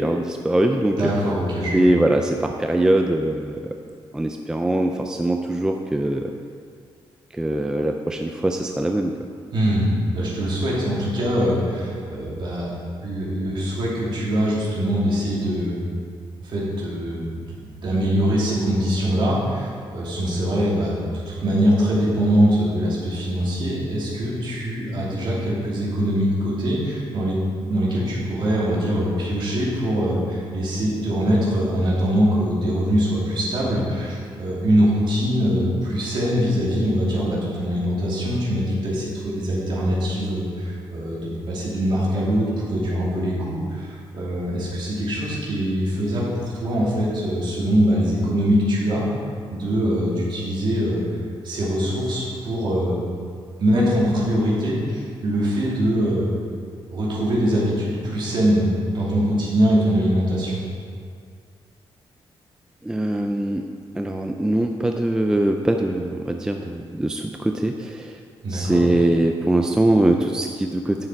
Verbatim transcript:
ont disparu. Donc, D'accord, ok. et voilà, c'est par période, euh, en espérant forcément toujours que, que la prochaine fois, ce sera la même, quoi. Mmh. Bah, je te le souhaite. En tout cas, heu heu, bah, le le souhait que tu as justement d'essayer de en fait, de d'améliorer ces conditions-là, heu, sont c'est vrai, bah, de toute manière très dépendantes de l'aspect financier. Est-ce que tu as déjà quelques économies de côté dans les dans lesquelles tu pourrais, on va dire, heu, piocher pour, heu, essayer de te remettre, heu, en attendant que tes revenus soient plus stables, heu, une routine, heu, plus saine vis-à-vis, on va dire, bah, de ton alimentation? Tu m'as dit que tu as essayé de trouver des alternatives, heu, de passer d'une marque à l'autre pour réduire un peu les coûts. Heu, est-ce que c'est quelque chose qui est faisable pour toi, en fait, heu, selon, bah, les économies que tu as, de, heu, d'utiliser, heu, ces ressources pour, heu, mettre en priorité le fait de, heu, retrouver des habitudes plus saines dans ton quotidien et ton alimentation? Hem, alors non, pas de pas de on va dire de de sous de côté. D'accord. C'est pour l'instant, heu, tout ce qui est de côté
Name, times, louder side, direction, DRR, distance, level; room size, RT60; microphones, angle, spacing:
voice 1, 0.0-1.0 1.7-3.6 4.1-6.3 7.3-9.1 62.8-63.7 64.0-68.2 68.5-71.1, right 1 dB, 5° right, 3 dB, 0.4 m, -22 dB
voice 2, 1.0-1.8 9.5-12.7 13.0-15.8 16.4-27.4 27.6-49.0 49.5-51.0 51.4-52.9 53.6-56.3 56.9-60.6 68.4-68.8, equal, 55° right, -6 dB, 2.8 m, -23 dB
11.0 x 6.6 x 4.5 m, 2.1 s
wide cardioid pair, 170°, 10 cm